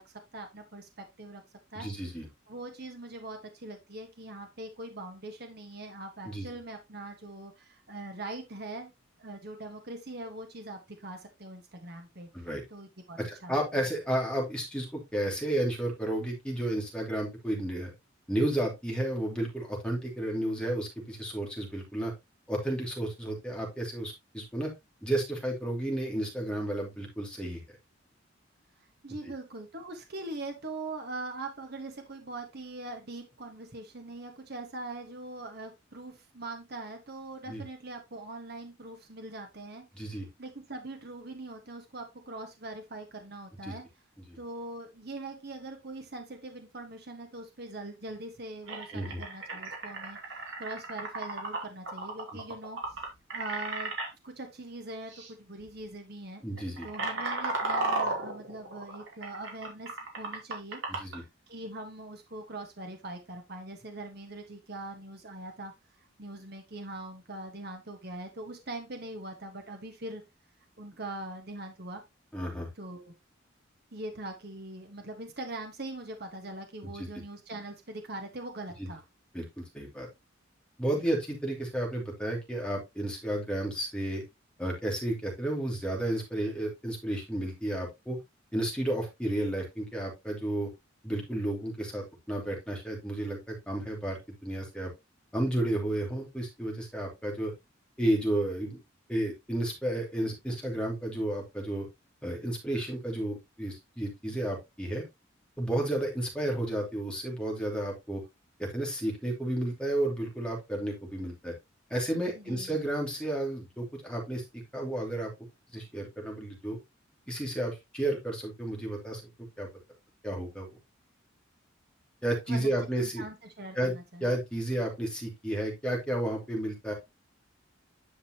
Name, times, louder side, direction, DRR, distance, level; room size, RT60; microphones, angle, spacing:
voice 1, 0.0-1.4 1.7-1.9 2.5-8.9 9.2-12.3 12.7-13.6 29.0-43.8 44.4-52.8 53.3-53.9 54.2-56.4 56.8-59.9 60.2-65.7 66.2-70.2 70.8-72.0 72.8-73.1 73.9-79.0 80.9-81.1 112.3-112.8 122.5-124.3, right 2 dB, 55° right, 5 dB, 1.5 m, -42 dB
voice 2, 1.8-2.3 6.2-6.5 12.3-12.6 13.2-14.9 15.1-17.9 18.3-22.1 22.5-24.7 25.0-27.6 29.2-29.3 37.5-37.6 39.9-40.3 43.6-43.7 48.9-49.2 52.3-52.4 56.4-56.9 60.9-61.2 72.3-72.7 76.8-77.1 78.8-78.9 79.3-80.1 80.8-84.2 84.6-88.2 88.5-90.7 91.0-94.9 95.3-97.5 98.0-98.8 99.1-101.9 102.2-105.0 105.6-108.2 108.6-111.5 111.9-115.3 115.7-116.8 117.3-119.7 120.2-120.7 122.2-123.3 123.7-123.9 124.2-126.9, right 1 dB, 5° left, -1 dB, 2.8 m, -32 dB
sound 1, 48.1-48.2 48.6-54.1 55.1-55.3 55.6-55.9 56.4-61.2, right 2 dB, 70° right, 2.9 m, -34 dB
10.5 x 5.4 x 3.0 m, 0.21 s
head